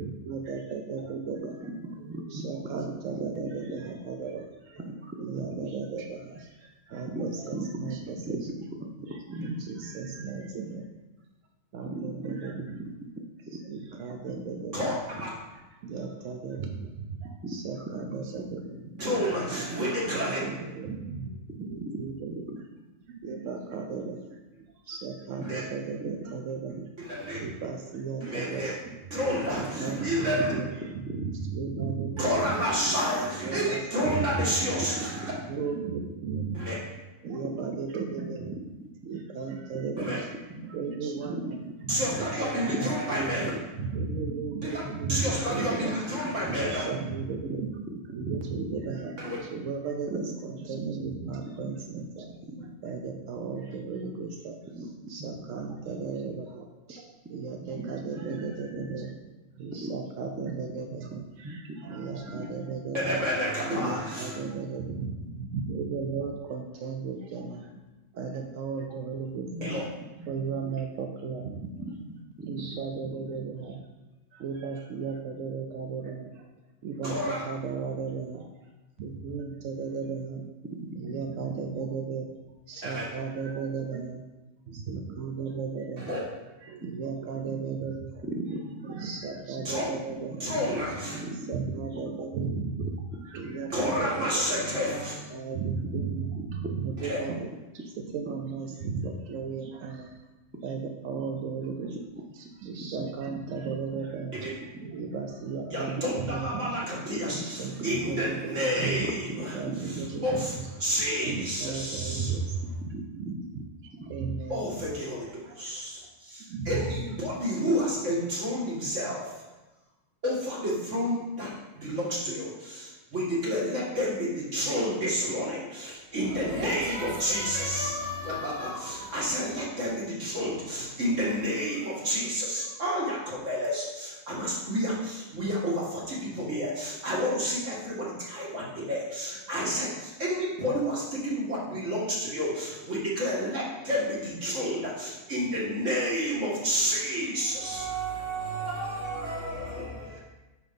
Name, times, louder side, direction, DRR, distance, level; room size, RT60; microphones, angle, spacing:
voice 1, 0.0-1.7 2.3-4.8 5.2-8.4 9.4-10.8 11.7-12.8 13.7-15.0 15.8-18.9 19.5-22.4 23.1-24.3 24.8-26.8 27.4-28.9 29.5-32.7 33.1-34.9 35.5-36.7 37.2-38.6 39.1-40.3 40.7-41.6 41.9-43.5 43.8-47.8 48.1-49.1 49.5-59.1 59.6-63.2 63.7-67.7 68.1-69.7 70.2-71.7 72.4-73.8 74.3-76.4 76.8-78.5 79.0-80.4 81.0-82.3 82.7-84.3 84.7-86.3 86.6-88.2 88.9-90.5 91.2-92.9 93.2-94.6 95.3-97.5 98.0-100.1 100.6-102.0 102.6-104.4 104.8-109.1 109.5-110.6 111.2-112.7 113.1-113.7 114.1-114.7 115.4-115.8 116.5-117.2, right 5 dB, 85° right, 2 dB, 1.0 m, -35 dB
voice 2, 2.0-2.5 3.1-3.8 5.0-5.2 7.1-8.0 8.3-8.5 9.0-9.9 11.8-12.9 13.5-13.6 14.5-14.7 17.4-18.3 19.6-19.7 20.5-20.6 21.6-22.0 22.3-22.6 25.4-25.5 26.7-26.8 29.7-30.0 30.5-30.6 31.1-31.4 31.8-32.5 32.9-33.7 35.0-35.1 35.5-35.6 37.4-38.6 39.1-39.2 39.9-40.3 41.0-41.7 42.7-43.2 43.5-43.6 44.6-45.2 46.2-46.5 47.5-48.7 49.0-49.1 49.4-49.5 50.1-50.3 50.7-51.0 51.6-51.8 52.5-52.6 54.7-55.3 57.6-58.5 58.9-59.0 59.7-59.9 61.4-62.5 63.8-64.1 69.5-70.0 70.6-70.9 71.8-72.0 72.4-72.6 80.8-81.2 86.8-86.9 88.2-89.0 89.5-90.4 90.8-91.5 92.8-92.9 93.3-93.6 93.9-94.0 94.5-94.6 95.9-96.8 97.7-98.0 98.3-98.4 99.9-100.1 100.7-100.8 102.3-103.0 104.2-104.3 104.9-105.1 106.1-106.2 106.6-106.7 107.1-107.5 108.0-108.2 108.6-108.7 109.0-109.9 112.8-114.1, right 2 dB, 15° right, 3 dB, 0.4 m, -38 dB
voice 3, 14.7-15.3 19.0-20.4 25.4-25.6 27.0-27.4 28.2-28.7 29.1-30.5 32.2-35.3 36.5-36.8 40.0-40.2 41.9-43.5 44.6-44.8 45.1-46.9 49.2-49.4 62.9-64.4 69.6-69.8 77.0-77.4 82.8-83.1 86.0-86.2 89.6-89.9 90.4-91.2 93.7-95.1 97.0-97.2 104.3-104.5 105.7-107.4 107.8-109.5 110.2-110.5 110.8-112.3 114.5-119.3 120.2-150.2, equal, 65° right, -5 dB, 2.2 m, -30 dB
5.9 x 4.7 x 5.2 m, 1.1 s
omnidirectional pair, 1.3 m